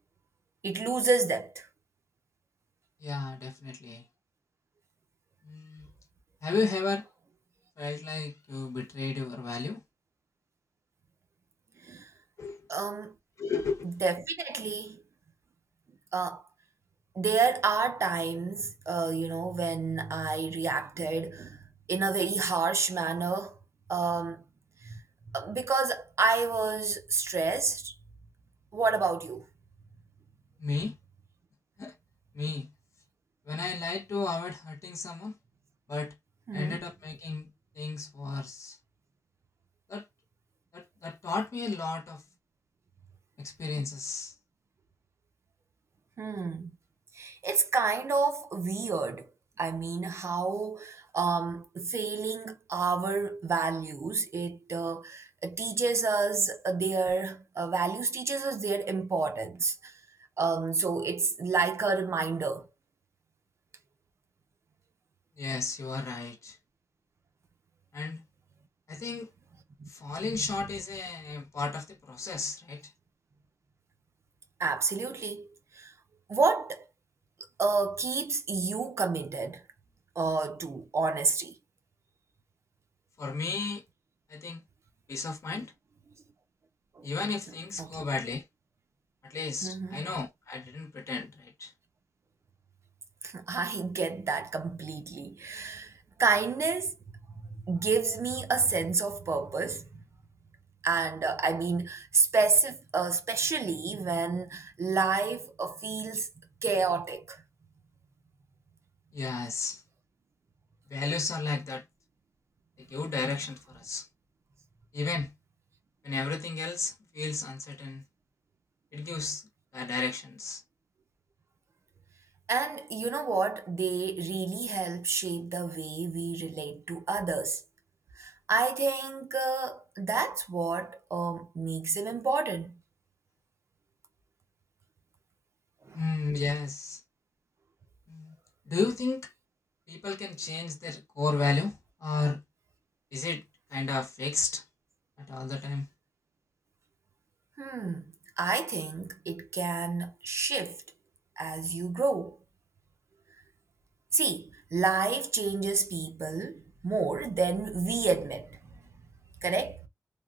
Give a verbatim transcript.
It loses depth. Yeah, definitely. Mm, have you ever felt like you betrayed your value? Um, Definitely. Uh, there are times, uh, you know, when I reacted in a very harsh manner, um, because I was stressed. What about you? Me? Me. When I lied to avoid hurting someone, but ended up making things worse. That that that taught me a lot of experiences. It's kind of weird. I mean, how um, failing our values, it uh, teaches us their uh, values, teaches us their importance. Um, so it's like a reminder. Yes, you are right. And I think falling short is a part of the process, right? Absolutely. What uh, keeps you committed uh, to honesty? For me, I think peace of mind. Even if things go Okay. badly, at least I know I didn't pretend, right? I get that completely. Kindness gives me a sense of purpose, and uh, I mean, specif- uh, especially when life uh, feels chaotic. Yes, values are like that. They give direction for us. Even when everything else feels uncertain, it gives the directions. And you know what? They really help shape the way we relate to others. I think uh, that's what um, makes them important. Hmm, yes. Hmm. Do you think people can change their core value, or is it kind of fixed at all the time? I think it can shift as you grow. See, life changes people more than we admit, correct?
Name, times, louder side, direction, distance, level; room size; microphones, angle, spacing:
voice 1, 0.6-1.7 11.8-12.1 12.7-13.1 13.8-15.0 16.1-16.4 17.1-21.6 21.9-23.6 23.9-24.4 24.8-25.0 25.3-27.9 28.7-29.4 36.5-36.8 46.2-46.7 47.1-49.3 49.6-59.9 60.4-62.7 69.8-70.1 74.6-75.5 75.7-75.9 76.3-76.8 77.6-79.6 80.2-81.5 87.0-87.1 87.8-88.0 89.6-90.1 93.2-96.9 97.4-100.0 100.8-106.3 106.6-107.4 122.5-127.6 128.2-132.8 135.9-136.0 147.6-148.1 148.4-150.8 151.4-152.4 154.1-158.6 159.4-159.8, right 4 dB, 55° right, 0.7 m, -30 dB
voice 2, 3.0-4.0 5.4-5.9 6.4-7.1 7.8-9.8 12.4-12.6 13.4-13.9 30.6-31.0 31.8-31.9 32.3-32.7 33.5-35.4 35.9-36.1 36.5-37.5 37.8-38.8 39.9-40.0 40.7-42.2 43.4-44.3 65.4-66.6 67.9-68.2 68.9-69.3 69.9-72.9 83.2-83.8 84.3-84.6 85.1-85.7 87.0-88.4 89.2-91.7 109.1-109.8 110.9-111.8 112.8-114.1 114.9-115.3 116.0-118.0 118.9-119.5 119.7-120.6 135.9-137.0 138.1-138.3 138.7-139.3 139.9-142.4 143.1-143.4 143.7-144.6 145.2-145.9, left 4 dB, 65° left, 1.1 m, -33 dB
3.4 x 2.4 x 2.3 m
wide cardioid pair, 140°, 6 cm